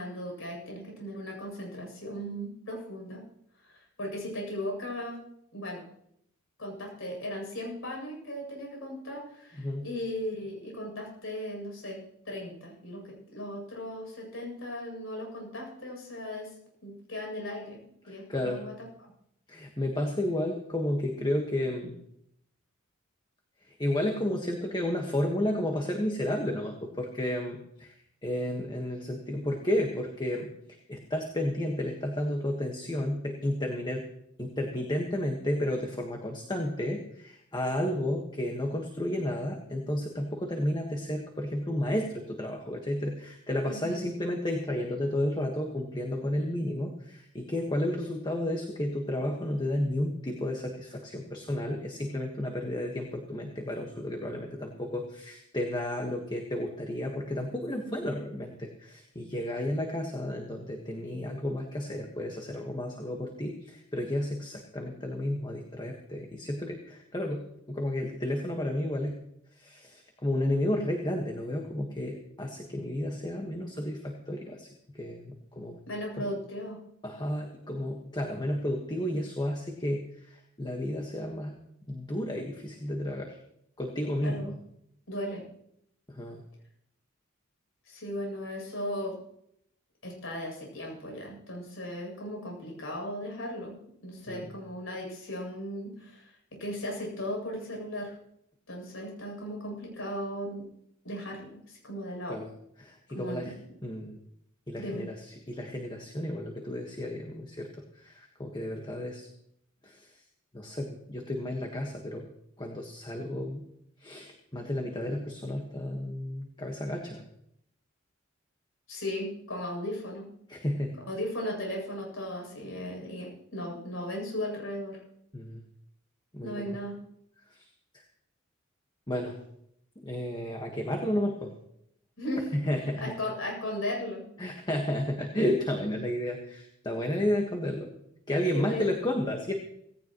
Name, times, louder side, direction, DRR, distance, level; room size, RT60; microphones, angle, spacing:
voice 1, 0.0-3.2 3.6-5.2 5.5-5.8 6.6-12.0 12.2-16.5 16.8-17.8 18.0-18.7 43.6-44.0 75.9-76.8 84.2-84.5 85.1-85.4 87.8-89.2 90.0-96.3 96.6-98.2 98.7-100.6 101.0-102.4 103.1-103.5 104.8-105.1 118.9-120.3 121.0-125.0 126.4-127.0 132.2-132.5 132.8-134.2 138.5-138.9, left 1 dB, 70° left, 0 dB, 7.9 m, -37 dB
voice 2, 18.1-18.6 19.5-22.0 23.7-27.9 28.2-30.5 30.9-34.0 34.4-69.2 69.6-74.7 74.9-75.8 76.2-76.3 77.0-81.5 81.9-83.4 83.8-84.6 86.1-86.4 94.3-94.5 102.3-102.5 102.8-103.5 103.8-104.2 104.7-107.7 107.9-109.3 109.8-110.1 110.5-112.2 112.6-113.6 114.0-117.2 120.5-120.9 125.3-125.6 126.3-126.6 127.5-127.6 127.9-128.0 129.1-129.4 130.0-131.5 132.5-133.1 134.4-137.9 138.3-139.5, left 1 dB, 20° left, 2 dB, 1.6 m, -32 dB
18.0 x 17.0 x 3.1 m, 0.73 s
head